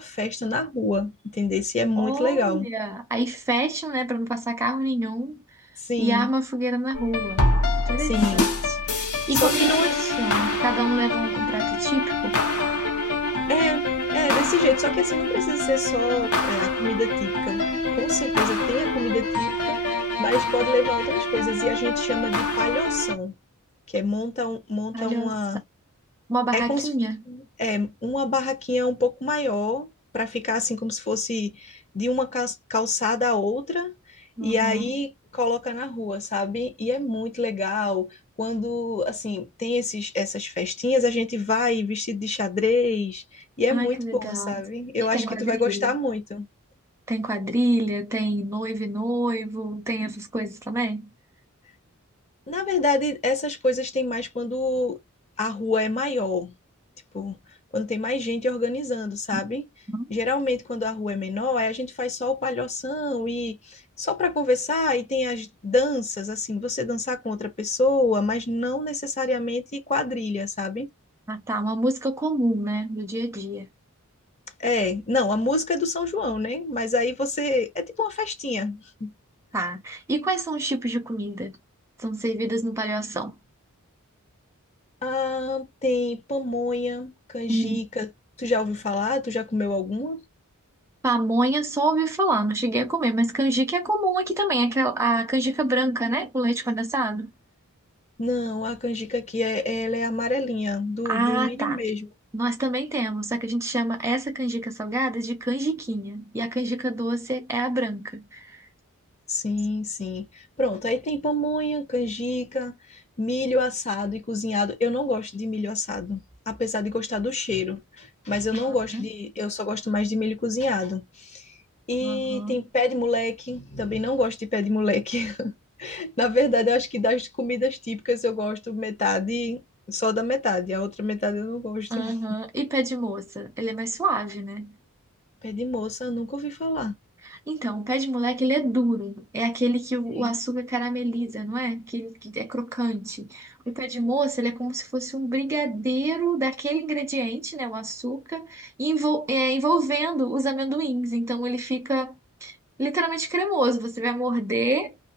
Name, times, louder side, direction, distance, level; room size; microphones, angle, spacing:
voice 1, 0.0-2.7 5.9-6.3 8.1-8.5 9.4-9.9 13.5-13.8 14.1-17.6 17.9-23.3 23.9-25.6 26.5-26.9 27.3-29.9 30.1-33.9 34.4-46.5 52.5-55.0 55.4-56.5 57.1-57.4 57.7-59.6 60.1-70.9 74.6-79.1 85.0-88.1 88.4-90.2 98.2-102.1 109.3-110.3 110.6-121.4 121.9-125.5 125.8-129.6 129.9-132.1 135.4-136.9 140.2-140.3, left 2 dB, 30° left, 0.6 m, -26 dB
voice 2, 2.0-5.6 6.0-7.5 7.9-12.5 24.9-25.4 26.3-27.2 34.4-34.9 43.7-44.6 45.1-46.0 47.1-51.1 59.3-59.4 59.9-60.0 71.3-73.7 79.5-81.5 82.0-83.4 87.5-87.8 91.0-97.3 101.1-101.8 102.3-108.7 118.5-119.1 122.0-122.7 131.9-134.8 137.2-154.9, right 1 dB, 10° right, 0.4 m, -26 dB
sound 1, 6.9-23.1, left 2 dB, 75° left, 0.9 m, -25 dB
2.6 x 2.3 x 2.8 m
head